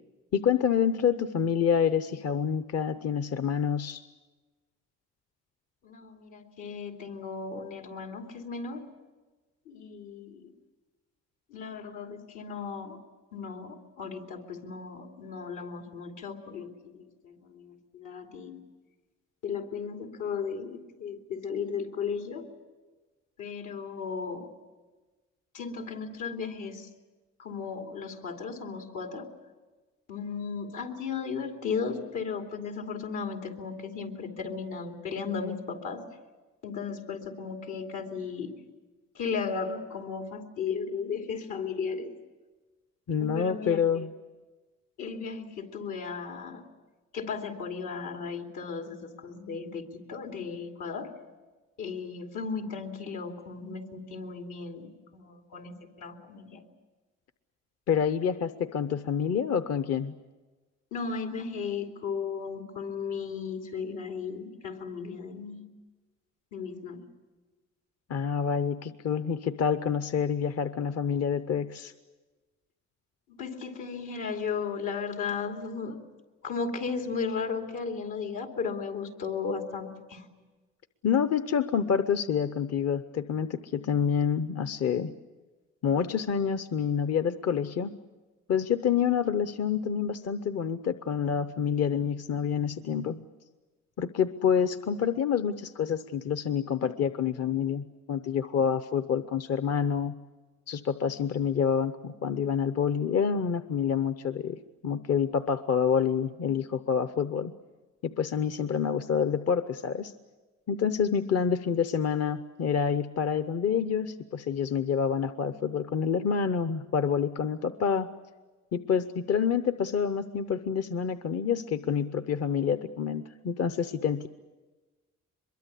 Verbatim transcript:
Y cuéntame, dentro de tu familia, ¿eres hija única? ¿Tienes hermanos? No, mira que tengo un hermano que es menor y la verdad es que no, no, ahorita pues no, no hablamos mucho por lo que él está en la universidad y él apenas acaba de, de- de salir del colegio, pero siento que nuestros viajes, como los cuatro, somos cuatro, mm, han sido divertidos, pero pues desafortunadamente como que siempre terminan peleando a mis papás. Entonces por eso como que casi que le agarro como fastidio los viajes familiares. Pero No, mira pero que el viaje que tuve a, que pasé por Ibarra y todas esas cosas de, de Quito, de Ecuador, eh, fue muy tranquilo, como me sentí muy bien como con ese plan familiar. ¿pero ahí viajaste con tu familia o con quién? No, ahí viajé con, con mi suegra y la familia de mi, de mi exnovio. Ah, vaya, qué cool. ¿Y qué tal conocer y viajar con la familia de tu ex? Pues que te dijera yo, la verdad, mm, como que es muy raro que alguien lo diga, pero me gustó bastante. No, de hecho, comparto esa idea contigo. Te comento que yo también hace muchos años, mi novia del colegio, pues yo tenía una relación también bastante bonita con la familia de mi exnovia en ese tiempo, porque pues compartíamos muchas cosas que incluso ni compartía con mi familia. Cuando yo jugaba fútbol con su hermano, sus papás siempre me llevaban como cuando iban al boli. Era una familia mucho de como que el papá jugaba boli, el hijo jugaba fútbol, y pues a mí siempre me ha gustado el deporte, ¿sabes? Entonces mi plan de fin de semana era ir para ahí donde ellos y pues ellos me llevaban a jugar fútbol con el hermano, a jugar boli con el papá. Y pues literalmente pasaba más tiempo el fin de semana con ellos que con mi propia familia, te comento. Entonces sí te entiendo.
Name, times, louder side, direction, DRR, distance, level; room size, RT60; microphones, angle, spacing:
voice 1, 0.3-4.0 43.1-44.1 57.9-60.1 68.1-71.9 81.0-85.1 85.8-87.9 88.5-93.2 94.0-100.1 100.7-104.6 104.8-107.5 108.0-110.1 110.7-118.1 118.7-124.3, left 7 dB, 55° left, 11 dB, 0.8 m, -27 dB
voice 2, 5.8-8.9 9.7-10.5 11.5-13.0 13.3-18.6 19.4-22.5 23.4-24.5 25.5-26.9 27.4-29.3 30.1-36.1 36.6-38.6 39.1-42.1 43.2-44.1 45.0-46.7 47.1-51.1 51.8-56.6 60.9-65.6 66.5-67.0 73.3-76.0 76.4-80.2, left 5 dB, 85° left, 3 dB, 3.0 m, -35 dB
23.5 x 22.5 x 8.4 m, 1.3 s
cardioid pair, 90°, 30 cm